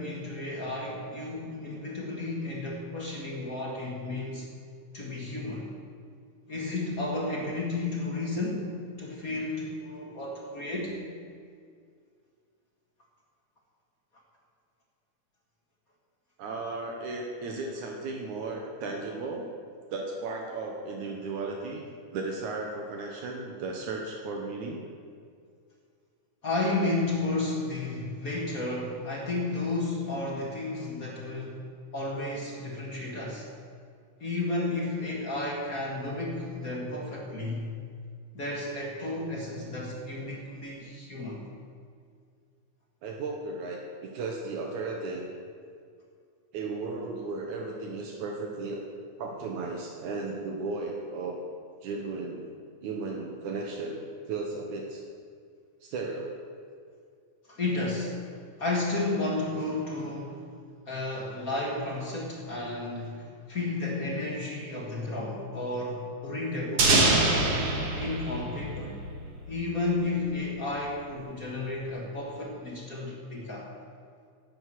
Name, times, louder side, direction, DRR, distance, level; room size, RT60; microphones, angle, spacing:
voice 1, 0.0-4.5 4.9-5.7 6.5-8.7 9.0-11.0 26.4-31.6 31.9-33.5 34.2-37.8 38.3-41.4 57.5-58.2 58.6-60.4 60.9-67.3 67.9-69.0 69.5-73.7, left 2 dB, 35° left, -2 dB, 1.5 m, -32 dB
voice 2, 16.4-19.5 19.9-24.9 43.0-45.3 46.5-48.8 49.2-51.4 51.8-52.5 52.8-55.0 55.8-56.4, right 3 dB, 75° right, 0 dB, 2.4 m, -35 dB
sound 1, 66.8-69.6, right 2 dB, 50° right, 2.2 m, -25 dB
11.5 x 8.0 x 7.5 m, 2.2 s
omnidirectional pair, 3.5 m